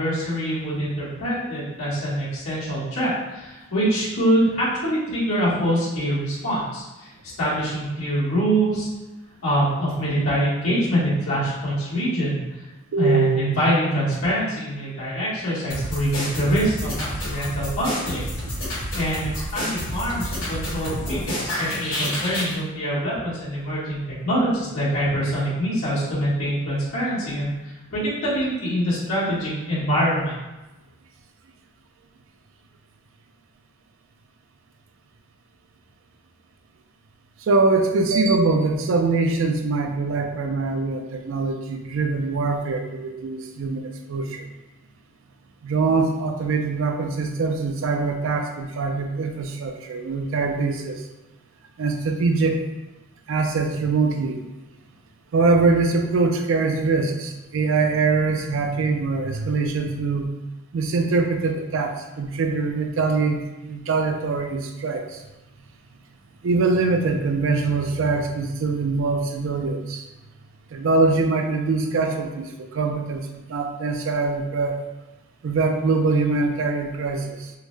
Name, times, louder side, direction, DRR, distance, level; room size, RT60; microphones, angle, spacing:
voice 1, 0.0-8.9 9.4-12.4 13.0-18.2 18.6-27.5 27.9-30.4, equal, 80° left, -10 dB, 1.5 m, -24 dB
voice 2, 12.9-13.4 37.4-44.5 45.6-51.1 51.8-52.6 53.3-54.4 55.3-60.3 60.7-65.2 66.4-70.0 70.7-74.8 75.4-77.5, right 3 dB, 60° right, 5 dB, 0.4 m, -23 dB
sound 1, 15.7-22.5, equal, 60° left, 1.5 m, -29 dB
3.4 x 2.0 x 3.1 m, 1.0 s
head